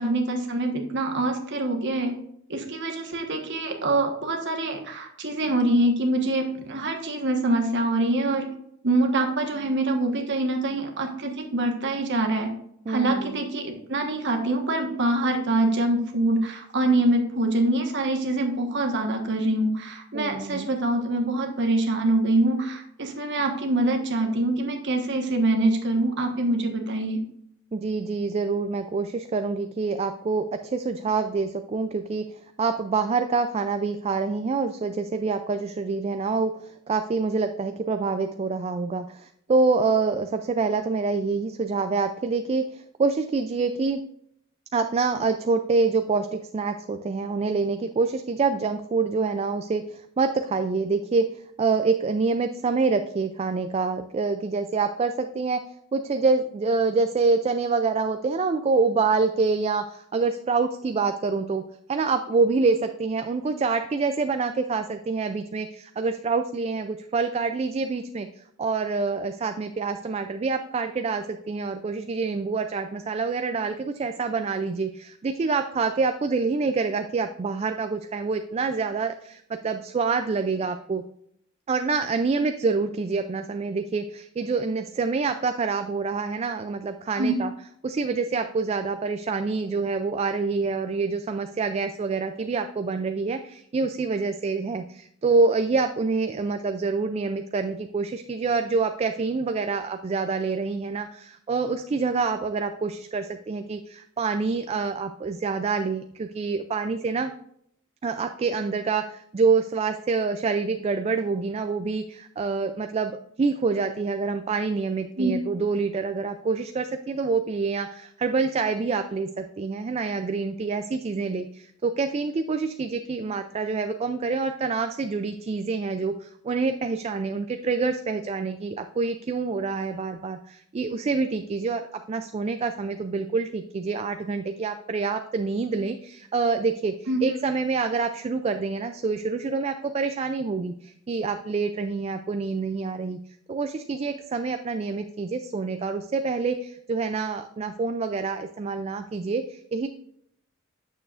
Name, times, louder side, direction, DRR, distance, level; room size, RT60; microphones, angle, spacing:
voice 1, 0.0-2.1 2.5-8.5 8.8-12.5 12.9-27.2 87.2-87.4 115.2-115.3 137.1-137.2, right 2 dB, 60° right, 3 dB, 1.3 m, -25 dB
voice 2, 12.9-13.4 20.1-20.7 27.7-44.0 44.7-55.6 55.9-61.6 61.9-68.3 68.6-81.0 81.7-87.5 87.8-107.3 108.0-143.2 143.5-149.9, right 4 dB, 30° right, 8 dB, 0.3 m, -26 dB
8.5 x 6.9 x 2.5 m, 0.69 s
head